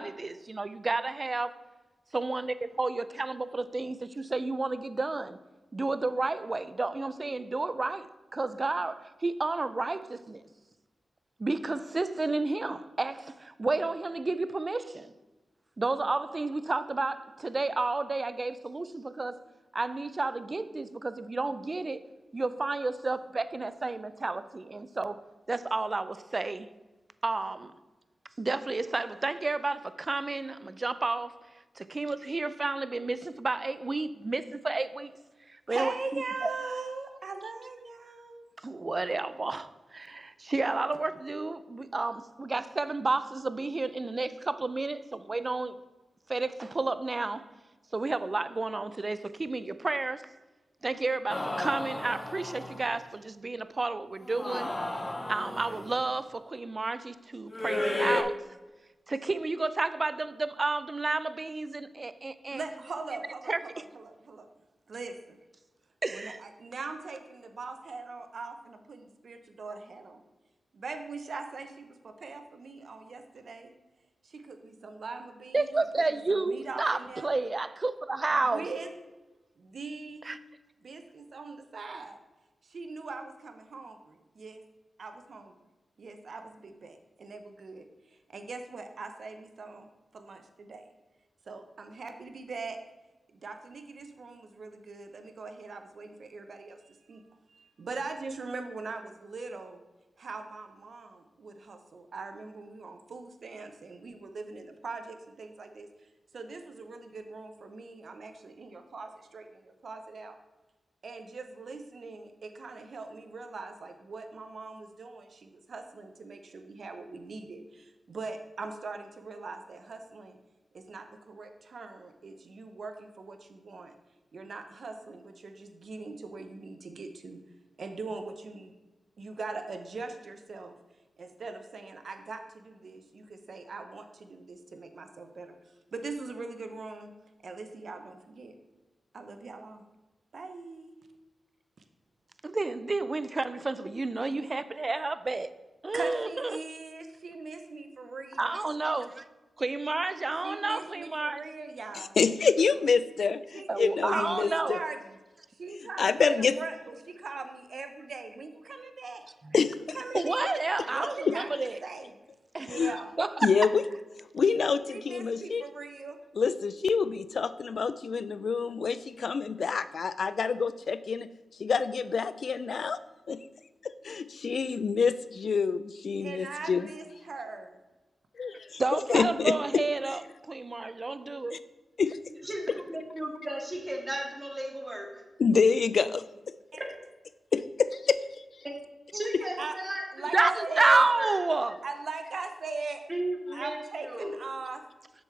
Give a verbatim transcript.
this. You know, you got to have someone that can hold you accountable for the things that you say you want to get done. Do it the right way. Don't, you know what I'm saying? Do it right. Because God, he honors righteousness. Be consistent in him. Ask, wait on him to give you permission. Those are all the things we talked about today all day. I gave solutions because I need y'all to get this, because if you don't get it, you'll find yourself back in that same mentality. And so that's all I would say. Um, definitely excited. But thank you, everybody, for coming. I'm going to jump off. Takima's here finally. Been missing for about eight weeks. Missing for eight weeks. But hey, y'all. I love y'all. Whatever. She got a lot of work to do. We, um, we got seven boxes to be here in the next couple of minutes. I'm waiting on FedEx to pull up now. So we have a lot going on today. So keep me in your prayers. Thank you, everybody, for coming. I appreciate you guys for just being a part of what we're doing. Um, I would love for Queen Margie to pray us out. Takima, you gonna talk about them, them, um, them lima beans and and, and, Let, hold and up, turkey? Hold up, hold up, hold up. Listen. When I, now I'm taking the boss hat off and I'm putting the spiritual daughter hat on. Baby, when I say she was prepared for me on yesterday, she cooked me some lima beans. This was that you. Stop playing. I cooked for the house. With the biscuits on the side. She knew I was coming hungry. Yes, I was hungry. Yes, I was big bag, and they were good. And guess what? I saved me some for lunch today. So I'm happy to be back. Doctor Nikki, this room was really good. Let me go ahead. I was waiting for everybody else to speak. But I just remember when I was little, how my mom would hustle. I remember when we were on food stamps and we were living in the projects and things like this. So this was a really good room for me. I'm actually in your closet, straightening your closet out. And just listening, it kind of helped me realize like what my mom was doing. She was hustling to make sure we had what we needed. But I'm starting to realize that hustling is not the correct term. It's you working for what you want. You're not hustling, but you're just getting to where you need to get to and doing what you need. You got to adjust yourself. Instead of saying, I got to do this, you could say, I want to do this to make myself better. But this was a really good room. And listen, y'all, don't forget. I love y'all all. Bye. Then, then when trying to be funny, but you know you happy to have her back. Because she is. She missed me for real. I don't know. Queen Marge, I don't she know, Queen Marge. Real, y'all. You missed her. You know I don't know. Her. She I better get. Front, but she called me every day. When you coming back? Coming what? Back? I don't remember that. Yeah. Yeah, we we know Takima. She, she for real. Listen, she will be talking about you in the room. When she coming back? I, I gotta go check in. She gotta get back in now. She missed you. She and missed I you. Missed her. Don't try to blow her head up, Queen Marge. Don't do it. She cannot do no labor work. There you go. She cannot. Like That's I said, no. I, like I said, I'm taking off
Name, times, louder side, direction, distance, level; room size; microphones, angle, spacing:
voice 1, 0.0-1.5 2.1-5.4 5.7-10.4 11.4-15.1 15.8-19.4 19.7-22.0 22.3-25.2 25.5-26.7 27.2-27.7 28.4-31.4 31.8-35.1 35.7-36.5 38.6-45.8 46.3-47.5 47.9-50.3 50.8-54.7 55.3-58.5 59.1-62.6 63.5-63.6 66.0-66.4 75.5-78.7 80.2-80.4 142.4-145.5 145.8-146.6 148.4-149.2 149.6-151.4 153.7-154.7 159.4-159.5 160.1-161.8 162.5-162.7 163.2-163.5 178.8-180.2 180.5-181.6 190.3-191.8, right 3 dB, 40° right, 0.4 m, -31 dB
voice 2, 35.7-38.4 62.5-64.5 64.9-65.4 66.1-70.2 70.7-73.7 74.2-75.7 76.3-77.3 78.5-78.9 79.6-80.2 80.8-82.2 82.6-84.6 85.0-85.5 86.0-87.9 88.3-90.8 91.5-92.8 93.3-99.8 100.2-105.9 106.3-110.4 111.0-120.4 120.7-123.9 124.3-127.4 127.8-128.7 129.2-130.8 131.2-135.5 135.9-137.1 137.4-138.5 139.1-139.8 140.3-141.0 145.9-148.5 150.4-152.2 153.5-153.7 154.1-155.0 155.5-159.3 159.6-160.5 160.8-161.5 161.8-162.1 162.6-163.1 164.9-166.2 176.2-177.7 186.7-186.8 189.1-189.2 189.6-189.7 190.1-191.1 191.8-193.0 193.5-194.8, right 4 dB, 70° right, 0.8 m, -41 dB
sound 1, 51.3-52.9 54.2-56.0 57.5-58.2, left 2 dB, 25° left, 0.7 m, -33 dB
voice 3, 151.9-154.8 156.0-156.6 159.5-160.2 161.3-161.4 162.7-162.9 163.4-163.8 164.3-165.6 166.4-171.3 171.6-173.0 173.3-173.5 173.8-176.8 178.4-179.8 181.5-181.6 182.0-182.2 185.4-186.2 187.5-188.4, left 5 dB, 70° left, 0.3 m, -27 dB
voice 4, 182.4-185.1 188.6-188.7 189.1-191.4 193.1-193.8 194.0-194.3, right 1 dB, 25° right, 2.0 m, -35 dB
7.0 x 6.6 x 3.2 m
cardioid pair, 50°, 0 cm